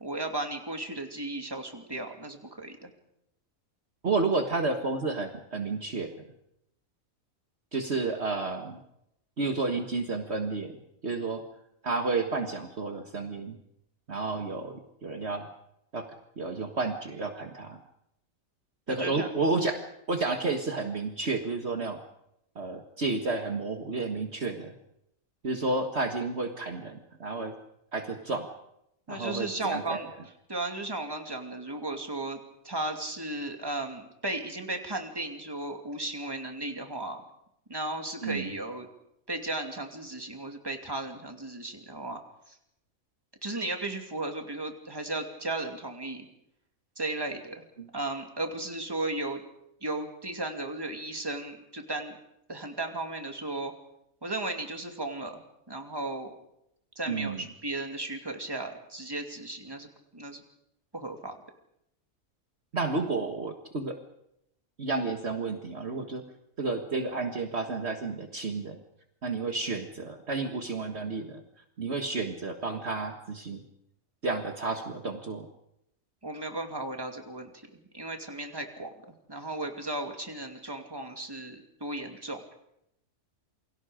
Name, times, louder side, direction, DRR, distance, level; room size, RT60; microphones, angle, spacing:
voice 1, 0.0-2.9 19.0-19.3 29.1-30.1 30.5-32.4 32.6-37.2 37.7-38.9 39.3-42.2 42.5-42.6 43.4-46.3 47.0-47.6 47.9-49.4 49.8-52.2 52.5-53.7 54.2-55.4 55.7-56.3 57.0-60.4 60.9-61.4 76.2-82.4, right 2 dB, 15° right, 4 dB, 2.6 m, -35 dB
voice 2, 4.0-6.1 7.7-8.8 9.4-11.4 11.8-13.6 14.1-15.5 15.9-16.1 16.4-17.8 18.9-19.8 20.1-22.0 22.6-24.7 25.4-27.6 27.9-28.5 29.1-30.0 38.2-38.5 57.1-57.4 62.7-64.0 64.8-66.2 66.6-68.8 69.2-71.4 71.8-73.6 74.2-75.5, right 3 dB, 50° right, 4 dB, 1.9 m, -31 dB
28.5 x 23.0 x 5.1 m, 0.79 s
omnidirectional pair, 1.4 m